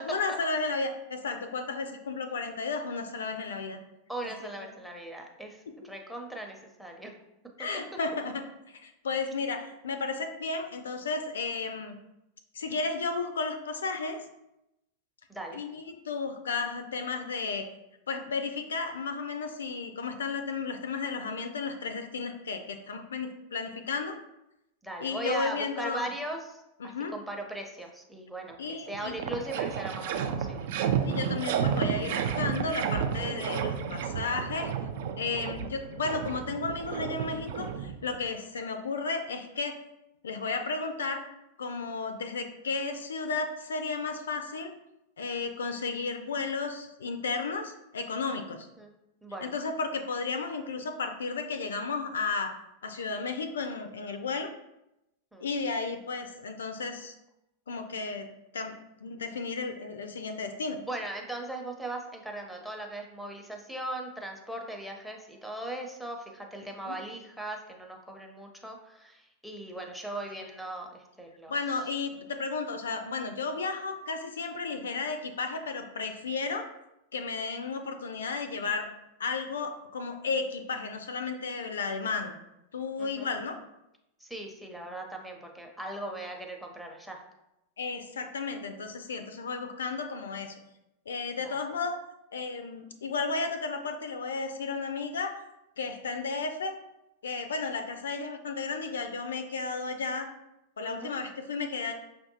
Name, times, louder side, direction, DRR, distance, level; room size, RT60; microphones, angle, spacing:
voice 1, 0.0-3.8 7.6-12.0 12.5-14.2 15.5-17.7 18.1-24.2 25.0-26.0 26.8-27.1 28.6-29.2 31.0-34.7 35.2-39.8 40.2-41.2 41.6-44.7 45.2-48.7 49.4-52.5 52.8-54.5 55.4-57.1 57.7-58.3 58.5-60.8 66.8-67.0 71.5-76.7 77.1-78.9 79.2-82.3 82.7-83.6 87.8-90.6 91.1-92.0 92.3-95.3 95.8-96.8 97.2-100.3 100.8-101.9, left 4 dB, 65° left, 7 dB, 0.4 m, -33 dB
voice 2, 4.1-7.1 15.3-15.6 24.8-26.6 27.1-30.7 48.8-48.9 49.2-49.5 55.3-55.5 60.8-71.6 83.0-83.3 84.2-87.2 91.4-91.6 100.9-101.2, right 1 dB, ahead, 3 dB, 0.6 m, -39 dB
sound 1, 28.5-28.6 28.9-38.3, right 8 dB, 55° right, 0.3 m, -32 dB
5.6 x 2.5 x 2.7 m, 0.88 s
figure-of-eight pair, 90°, 0 cm